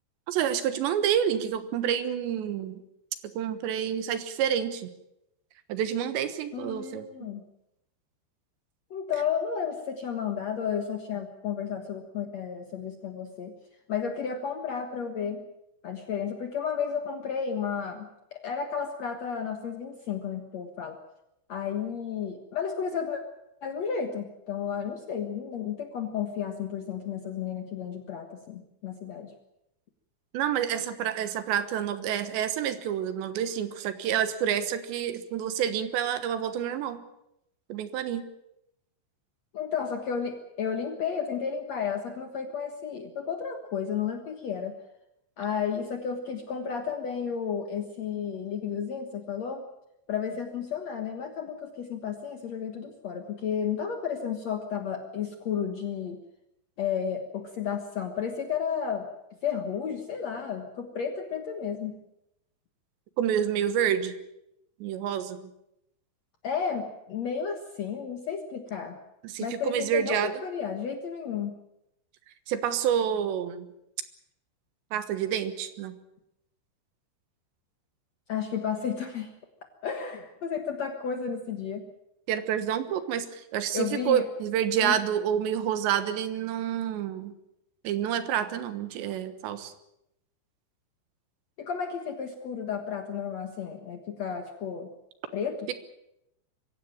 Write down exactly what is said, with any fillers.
Nossa, eu acho que eu te mandei o link, que eu comprei em eu comprei em site diferente. Mas eu te mandei sim, quando você... Hum. Então, eu não lembro se você tinha mandado, ou eu só tinha conversado sobre, é, sobre isso com você. Mas eu queria comprar pra eu ver a diferença. Porque uma vez eu comprei uma... Era aquelas pratas novecentos e vinte e cinco, né, que o povo fala. Aí... Mas ela escureceu do mesmo jeito. Então, eu não sei. Não, não tem como confiar cem por cento nessas meninas que vendem prata, assim, na cidade. Não, mas essa, pra, essa prata é, é essa mesmo que eu uso, nove dois cinco. Só que ela escurece, só que quando você limpa, ela, ela volta ao normal. É bem clarinha. Então, só que eu, eu limpei, eu tentei limpar ela, só que não foi com esse... Foi com outra coisa, eu não lembro o que que era. Aí, só que eu fiquei de comprar também o, esse líquidozinho que você falou, pra ver se ia funcionar, né? Mas acabou que eu fiquei sem paciência, eu joguei tudo fora, porque não tava parecendo só que tava escuro de é, oxidação, parecia que era ferrugem, sei lá, ficou preta, preta mesmo. Ficou meio, meio verde? Meio rosa? É, meio assim, não sei explicar. Assim, mas ficou meio esverdeado. Não variar, de jeito nenhum. Você passou pasta de dente? Não. Acho que passei também. Passei tanta coisa nesse dia. Era pra ajudar um pouco, mas eu acho que se eu ficou vi... esverdeado Sim. ou meio rosado, ele não... Ele não é prata, não. É falso. E como é que fica o escuro da prata normal, assim? É, fica, tipo, preto? Fica...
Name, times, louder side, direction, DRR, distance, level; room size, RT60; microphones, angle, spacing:
voice 1, 0.3-2.8 3.3-4.9 5.7-7.0 30.3-37.0 37.7-38.2 63.2-64.2 64.8-65.5 69.2-70.3 72.5-73.7 74.9-75.9 82.3-87.3 87.8-89.7 95.7-95.8, right 9 dB, 75° right, 12 dB, 3.4 m, -28 dB
voice 2, 6.5-7.4 8.9-13.5 13.9-15.4 15.8-21.0 21.5-23.2 23.6-29.3 39.5-44.8 45.4-49.6 50.1-56.2 56.8-59.1 59.4-61.9 66.4-69.0 69.4-71.5 78.3-79.3 79.8-81.8 83.7-84.2 84.8-85.0 91.6-94.9 95.3-95.7, left 7 dB, 75° left, 5 dB, 1.5 m, -32 dB
23.5 x 16.0 x 8.9 m, 0.82 s
omnidirectional pair, 5.5 m